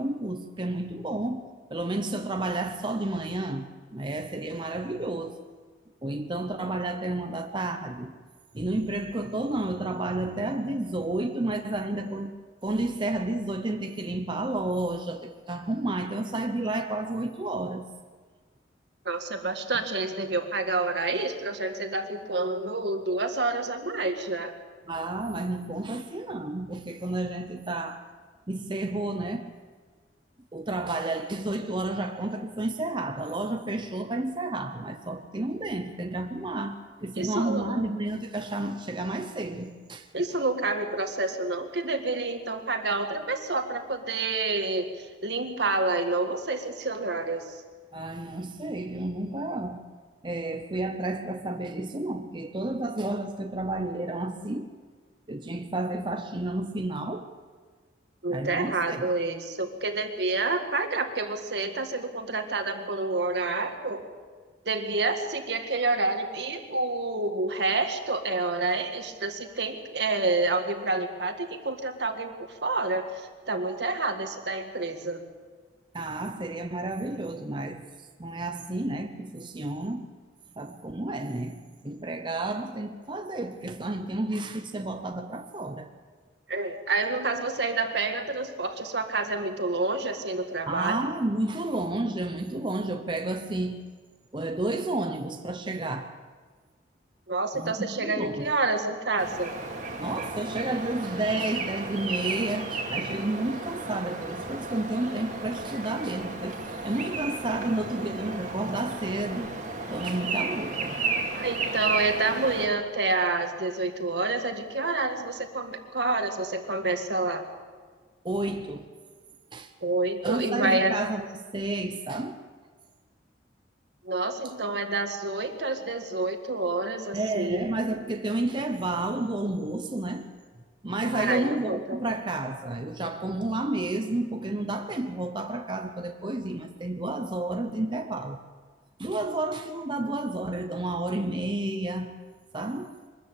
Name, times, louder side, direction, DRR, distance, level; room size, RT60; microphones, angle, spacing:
voice 1, 0.0-5.4 6.0-8.1 8.5-12.3 12.6-17.9 24.9-28.0 28.5-29.5 30.5-40.1 47.9-49.9 50.2-54.7 55.3-57.3 58.3-59.1 75.9-77.8 78.2-80.1 80.6-85.9 90.7-93.9 94.3-96.1 97.5-98.5 100.0-109.5 109.9-110.9 118.2-118.9 119.5-119.7 120.2-122.4 127.1-130.3 130.8-138.4 139.0-142.2 142.5-142.9, right 2 dB, 25° right, 6 dB, 0.8 m, -31 dB
voice 2, 19.1-24.5 37.2-37.8 40.1-47.6 58.2-64.0 64.7-75.2 86.5-91.0 97.3-99.6 111.3-117.5 119.8-121.0 124.0-127.6 131.0-132.0, right 3 dB, 75° right, 6 dB, 1.9 m, -28 dB
sound 1, 99.2-112.7, right 3 dB, 45° right, 2.6 m, -33 dB
23.0 x 13.5 x 8.4 m, 1.6 s
head